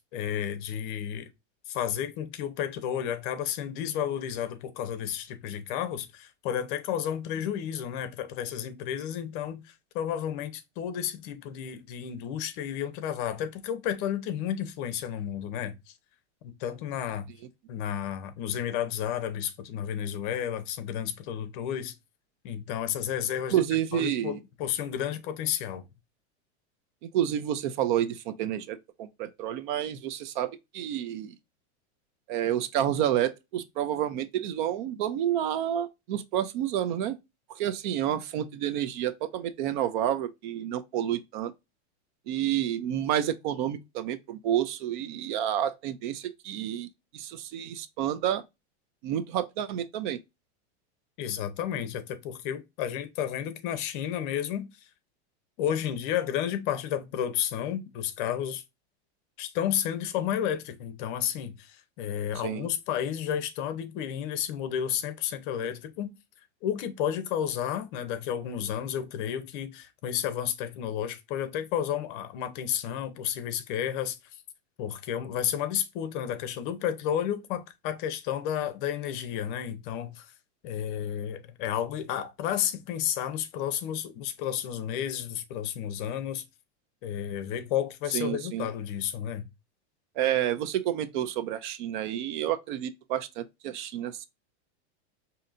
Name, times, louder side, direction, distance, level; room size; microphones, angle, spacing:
voice 1, 0.1-1.3 1.7-15.9 16.4-17.3 17.7-21.9 22.4-23.6 23.9-25.8 51.2-54.7 55.6-58.6 59.4-66.1 66.6-74.2 74.8-80.3 80.6-86.4 87.0-89.5, left 9 dB, 50° left, 0.7 m, -32 dB
voice 2, 23.5-24.4 27.1-31.4 32.3-37.2 37.6-41.5 42.3-46.9 47.1-48.4 49.0-50.2 62.4-62.7 88.1-88.7 90.2-94.3, right 11 dB, 45° right, 0.4 m, -29 dB
5.4 x 2.7 x 2.5 m
supercardioid pair, 165°, 34 cm